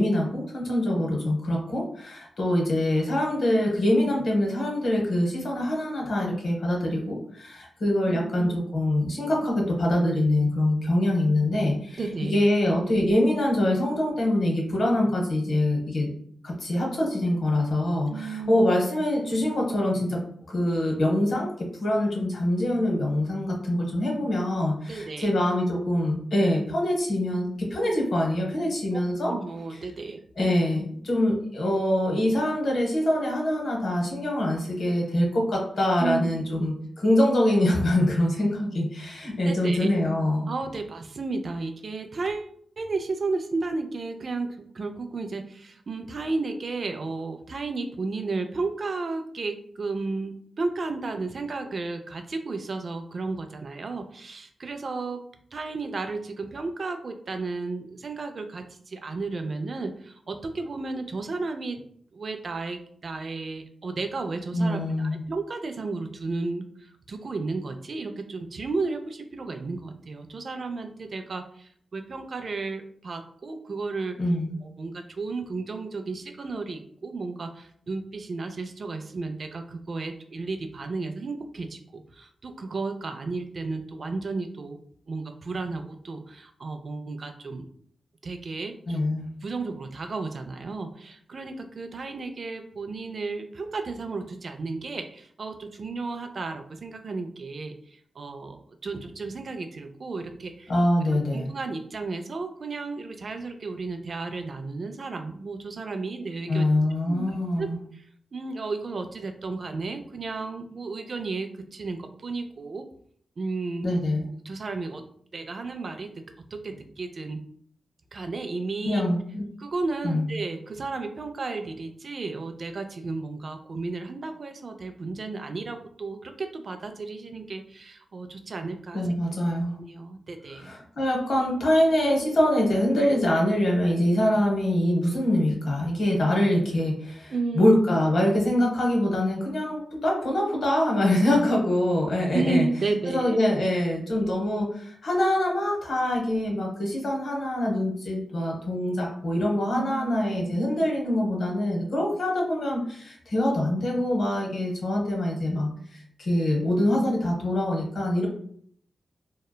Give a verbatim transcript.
예민하고 선천적으로 좀 그렇고 또 이제 사람들 그 예민함 때문에 사람들의 그 시선을 하나하나 다 이렇게 받아들이고 그걸 약간 쪼끔 심각하게 또 받아들이는 그런 경향이 있는데 네네. 이게 어떻게 예민한 저의 성정 때문에 이게 불안함까지 이제 이게 같이 합쳐지는 거라서 어 음. 말씀해 주신 것처럼 진짜 그 명상 이렇게 불안을 좀 잠재우는 명상 같은 걸 좀 해 보면 제 네네. 마음이 쪼끔 예 편해지면 이렇게 편해질 거 아니에요. 어 편해지면서 그럼요. 네네. 예 좀 어 '이 사람들의 시선에 하나하나 다 신경을 안 쓰게 될 것 같다.'라는 음. 좀 긍정적인 약간 그런 생각이 예 좀 네네. 드네요. 아 네 맞습니다. 이게 타인의 시선을 쓴다는 게 그냥 그 결국은 이제 음 타인에게 어 타인이 본인을 평가하게끔 평가한다는 생각을 가지고 있어서 그런 거잖아요. 그래서 타인이 나를 지금 평가하고 있다는 생각을 가지지 않으려면은 어떻게 보면은 '저 사람이 왜 나의 나의 어 내가 왜 저 사람을 나의 음. 평가 대상으로 두는 두고 있는 거지?' 이렇게 좀 질문을 해 보실 필요가 있는 것 같아요. '저 사람한테 내가 왜 평가를 받고 그거를 음. 어 뭔가 좋은 긍정적인 시그널이 있고 뭔가 눈빛이나 제스처가 있으면 내가 그거에 좀 일일이 반응해서 행복해지고 또 그거가 아닐 때는 또 완전히 또 뭔가 불안하고 또 어 뭔가 좀 되게 좀 네. 부정적으로 다가오잖아요. 그러니까 그 타인에게 본인을 평가 대상으로 두지 않는 게 어 좀 중요하다.'라고 생각하는 게 어 전 좀 좀 생각이 들고 이렇게 아 그냥 네네. 동등한 입장에서 그냥 이렇게 자연스럽게 우리는 대화를 나누는 사람 뭐 저 사람이 내 의견이 싫든 아. 음 어 이건 어찌 됐든 간에 그냥 뭐 의견이 그치는 것뿐이고 음 네네. 저 사람이 어 내가 하는 말이 느 어떻게 느끼든 간에 이미 그냥 음 그거는 음. 네 그 사람이 평가할 일이지 어 내가 지금 뭔가 고민을 한다고 해서 될 문제는 아니라고 또 그렇게 또 받아들이시는 게 어 좋지 않을까 네 생각이 맞아요. 드네요. 네네. 아 약간 타인의 시선에 이제 흔들리지 않으려면 이제 '이 사람이 이 무슨 의미일까? 이게 나를 이렇게 음. 뭘까?' 막 이렇게 생각하기보다는 그냥 '뭐 날 보나 보다.' 막 이렇게 생각하고 예예예. 그래서 네네. 그냥 예 좀 너무 하나하나 막 다 이게 막 그 시선 하나하나 눈짓 뭐 동작 뭐 이런 거 하나하나에 이제 흔들리는 것보다는 그렇게 하다 보면 대화도 안 되고 막 이게 저한테만 이제 막 그 모든 화살이 다 돌아오니까 이런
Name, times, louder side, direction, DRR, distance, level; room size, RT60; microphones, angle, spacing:
voice 1, 0.0-16.1 16.4-20.2 20.5-29.3 30.4-40.5 64.5-65.2 74.2-74.6 88.9-89.3 100.7-101.5 106.5-107.8 113.8-114.3 118.8-119.4 120.0-120.3 128.9-129.8 130.5-142.7 143.1-158.3, left 1 dB, 75° left, -1 dB, 0.8 m, -24 dB
voice 2, 8.1-8.5 12.0-12.3 18.1-18.6 24.9-25.3 29.3-30.2 36.0-36.6 39.5-39.9 40.5-55.2 55.5-61.8 62.1-74.2 74.6-84.8 85.1-87.7 88.2-89.0 89.4-97.7 98.2-100.7 101.3-106.7 107.1-107.7 107.9-108.0 108.3-112.9 113.4-113.9 114.4-115.0 115.3-116.2 116.5-117.4 118.1-119.0 119.6-129.0 129.8-130.7 137.3-138.0 142.3-143.4 149.7-150.6, right 3 dB, 60° right, 6 dB, 0.3 m, -33 dB
2.7 x 2.1 x 2.2 m, 0.62 s
cardioid pair, 55°, 0 cm